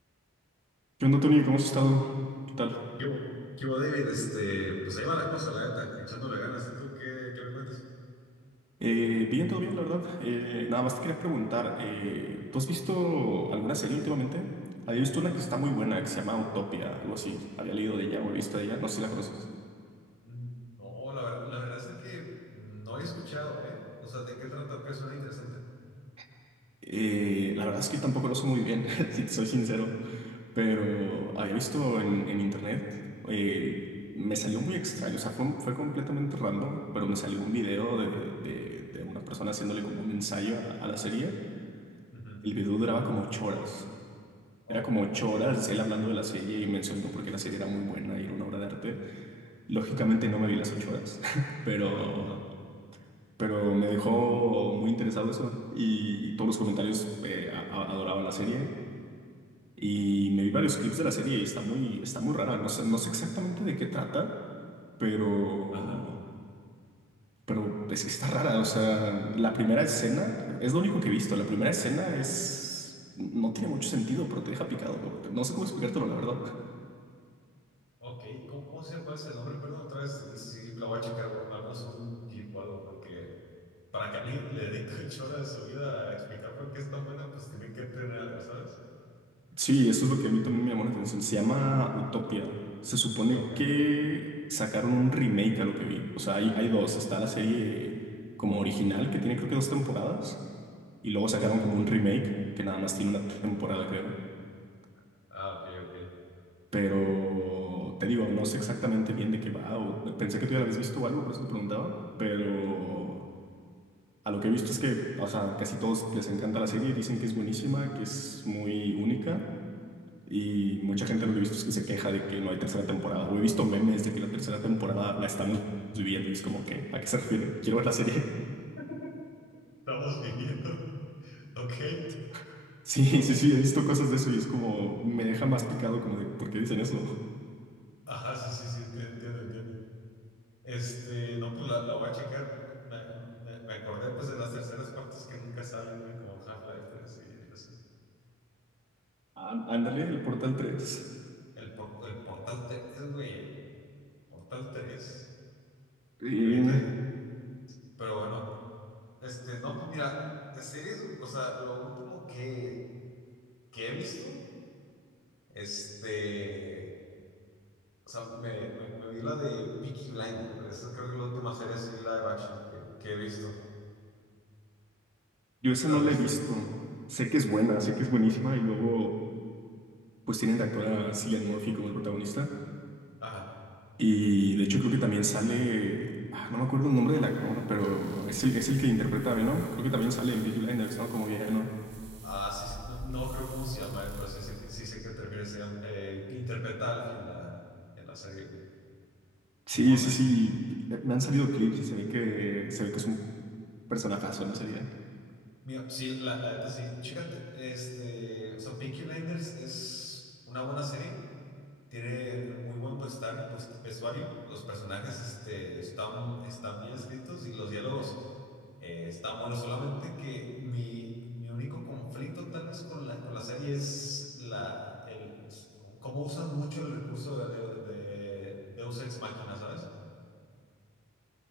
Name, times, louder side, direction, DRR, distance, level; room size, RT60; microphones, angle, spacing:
voice 1, 1.0-2.1 2.6-2.8 8.8-14.5 14.9-19.4 26.8-32.8 33.2-33.8 34.1-41.4 42.4-43.8 44.7-49.3 49.7-52.3 53.4-58.7 59.8-64.4 65.0-66.2 67.5-76.6 89.6-98.0 98.4-100.4 101.0-104.1 106.7-113.2 114.3-119.5 120.3-125.6 125.9-128.3 132.3-132.4 132.9-137.1 149.4-151.1 156.2-156.8 175.6-176.7 177.1-179.2 180.3-182.5 184.0-191.7 199.7-200.6 200.9-203.2 203.9-204.9, right 1 dB, 30° right, 1 dB, 2.0 m, -29 dB
voice 2, 3.6-7.8 20.2-25.7 42.1-42.4 44.7-45.0 51.8-52.4 65.7-66.0 78.0-83.3 83.9-88.8 93.2-93.6 101.6-101.7 105.3-106.1 128.8-129.1 129.9-130.9 131.2-132.1 133.0-133.3 138.1-139.7 140.6-147.8 151.6-153.5 154.3-155.3 156.4-156.9 158.0-158.5 159.2-160.3 160.5-162.8 163.7-164.4 165.5-166.9 168.1-173.6 175.7-176.2 183.2-183.5 192.2-197.6 198.0-198.6 199.7-200.2 205.6-211.2 211.9-218.1 218.8-229.9, left 1 dB, 60° left, 1 dB, 5.6 m, -37 dB
sound 1, 186.9-194.8, right 2 dB, 55° right, 2.1 m, -46 dB
29.0 x 23.5 x 6.3 m, 2.1 s
head